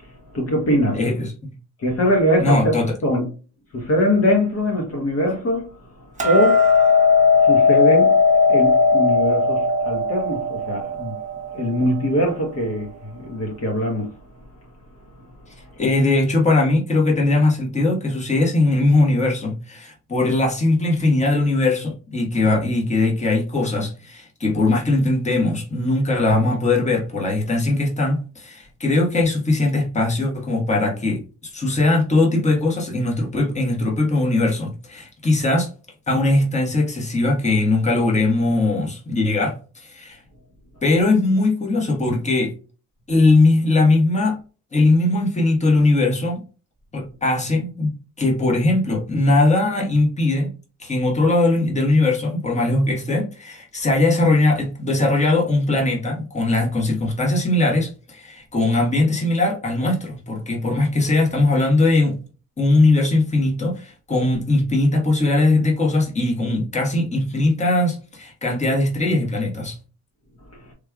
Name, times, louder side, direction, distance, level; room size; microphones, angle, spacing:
voice 1, 0.0-1.0 1.8-2.7 3.0-3.3 3.7-6.7 7.4-8.2 8.5-11.2 11.5-14.1 70.5-70.7, equal, 50° left, 1.3 m, -22 dB
voice 2, 0.9-1.5 2.4-2.9 15.8-35.7 36.1-40.2 40.8-42.5 43.1-44.4 44.7-46.4 46.9-50.5 50.8-62.2 62.6-69.8, left 2 dB, 25° left, 1.3 m, -20 dB
Hammer, 6.2-12.4, left 4 dB, 25° right, 1.0 m, -17 dB
3.4 x 3.2 x 2.3 m
cardioid pair, 90°, 30 cm